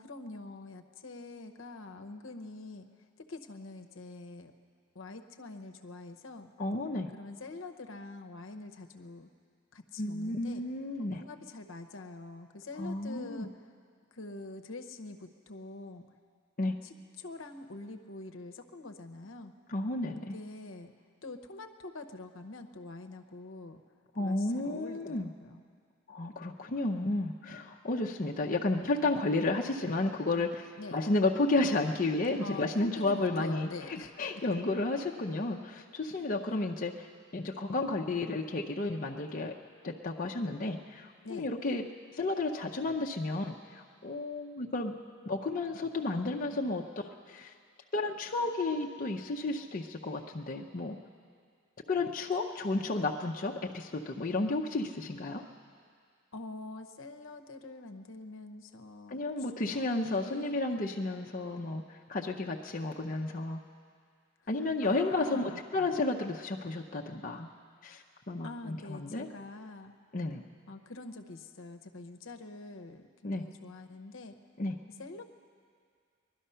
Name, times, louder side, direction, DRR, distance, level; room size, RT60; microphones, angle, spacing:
voice 1, 0.0-2.9 3.2-4.5 4.9-6.5 7.1-9.3 9.7-10.6 11.0-13.5 14.1-16.1 16.8-19.5 20.3-20.9 21.2-23.8 24.2-25.6 30.8-31.0 32.4-34.1 36.2-36.6 41.2-41.5 56.3-60.6 64.6-65.6 68.4-69.9 70.7-74.4 75.0-75.2, left 2 dB, 65° left, 5 dB, 0.8 m, -45 dB
voice 2, 6.6-7.1 10.0-11.2 12.8-13.5 16.6-16.8 19.7-20.3 24.2-25.3 26.1-33.7 34.2-36.9 37.3-39.5 39.8-41.8 42.1-45.0 45.3-47.5 47.9-51.0 51.9-55.4 59.1-63.6 64.5-67.5 67.8-69.3 70.1-70.4 73.2-73.4 74.6-74.8, left 2 dB, 40° left, 0 dB, 0.6 m, -32 dB
20.0 x 12.0 x 5.6 m, 2.2 s
head